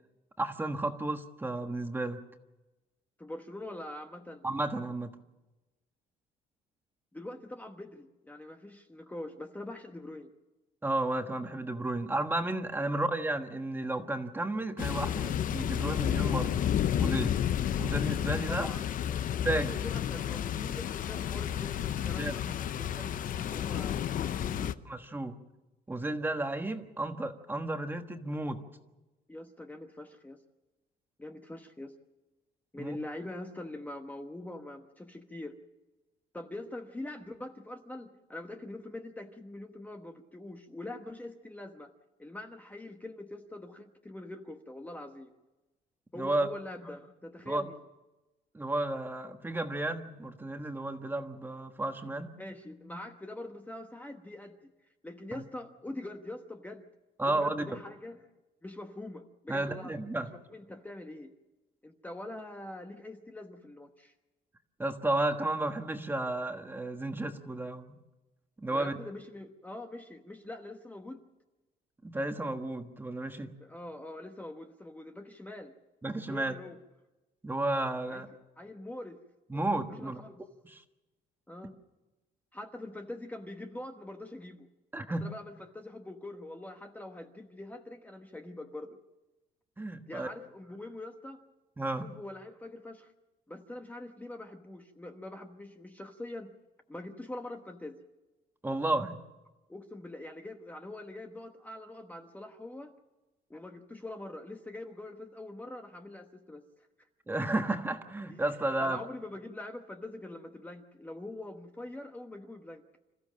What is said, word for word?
احسن خط وسط آه، بالنسبه لك؟ في برشلونة ولا عامة؟ عامه عامه. دلوقتي طبعا بدري، يعني ما فيش نقاش، بس انا بعشق دي بروين. اه وانا كمان بحب دي بروين. عارف بقى مين انا من رايي؟ يعني ان لو كان كمل كان يبقى احسن من دي بروين مليون مره. اوديل. وده بالنسبه لي ده اه، لسه كنت فاجر. هكلمك، لان هو في ناس بتخاف حوار الجيم والكلام ده، بس انا شايف ان هو مشوه. اوزيل ده لعيب اندر اندر ريتد موت. يا اسطى جامد فشخ يا اسطى، جامد فشخ يا اسطى، من موت. اللعيبه يا اسطى اللي م- موهوبه وما بتتشافش كتير. طب يا اسطى في لاعب دلوقتي في ارسنال، انا متاكد مليون في الميه ان انت اكيد مليون في الميه ما بتطيقوش، ولاعب ملوش اي ستين لازمه، المعنى الحقيقي لكلمه يا اسطى دخان كتير من غير كفته، والله العظيم. اللي هو هو هو اللاعب ده، اللي تتخيل هو مين؟ اللي هو في جابرييل مارتينيلي اللي هو اللي بيلعب آه، فوق شمال. ماشي معاك في ده برضه، بس هو ساعات بيأدي. لكن يا اسطى اوديجارد يا اسطى بجد، اه اوديجارد ده اوديجارد. آه، حاجه مش مفهومه بجد، ده والله العظيم مش حقيقة. مفهوم انت بتعمل ايه. انت ولا ليك اي ستين لازمه في الماتش. يا اسطى انا كمان ما بحبش آه، آه، زينشيسكو ده اللي هو يا بي- ابني ده مشي من... اه مشي مش لا ده لسه موجود. انت لسه موجود ولا ماشي؟ اه اه لسه موجود، لسه موجود الباك الشمال. باك شمال. جوارديولو. اللي هو عيل عيل مقرف، ما موت بحبوش انا ما خالص. بحبوش. اه، حتى في الفانتازي كان بيجيب نقط ما برضاش اجيبه. اصل انا بقى من الفانتازي حب وكره والله، حتى لو هتجيب لي هاتريك انا مش هجيبك برضه. يعني عارف امبويمو يا اسطى، اه شوف هو لعيب فاجر فشخ، بس انا مش عارف ليه ما بحبوش، م- ما بحب مش مش شخصيا، ما جبتوش ولا مره في فانتازي. والله. اقسم بالله، يعني جايب، يعني هو اللي جايب نقط اعلى نقط بعد صلاح هو، وما جبتوش ولا مره. لسه جايبه الجوله اللي فاتت اول مره راح اعمل لي اسيست بس. يا اسطى انا ده عمري ما بجيب لعيبه في فانتازي غير لما تبلانك، لو هو مفير اول ما اجيبه يبلانك.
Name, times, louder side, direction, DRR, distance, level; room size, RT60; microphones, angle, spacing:
voice 1, 0.4-2.2 4.4-5.1 10.8-16.6 17.0-17.3 17.8-18.7 19.4-19.8 22.2-22.4 24.6-25.4 25.9-28.6 32.8-33.0 46.1-46.5 47.5-47.7 48.5-52.3 55.3-55.4 57.2-57.7 59.5-60.3 64.8-68.0 68.6-69.0 72.0-73.5 76.0-76.5 77.4-78.3 79.5-80.2 80.6-80.8 84.9-85.3 89.8-90.3 91.8-92.1 98.6-99.2 107.3-109.0, right 2 dB, 10° right, 6 dB, 1.3 m, -32 dB
voice 2, 3.2-4.4 7.1-10.3 18.5-18.9 19.5-24.7 29.3-30.4 31.2-31.9 32.7-35.5 36.3-41.9 42.2-45.3 46.1-47.8 52.4-54.7 55.0-56.8 57.2-58.2 58.6-60.0 60.3-61.3 61.8-64.1 68.7-71.2 73.6-75.7 76.1-76.8 78.1-79.2 79.5-80.4 81.5-81.8 82.5-84.7 85.2-89.0 90.1-91.4 92.0-93.1 93.5-96.5 96.9-98.0 99.7-102.9 103.5-106.9 108.3-108.4 108.8-112.8, left 1 dB, 10° left, 4 dB, 1.1 m, -44 dB
sound 1, 14.8-24.7, left 10 dB, 55° left, 0.7 m, -31 dB
26.5 x 14.5 x 7.5 m, 1.1 s
cardioid pair, 135°, 17 cm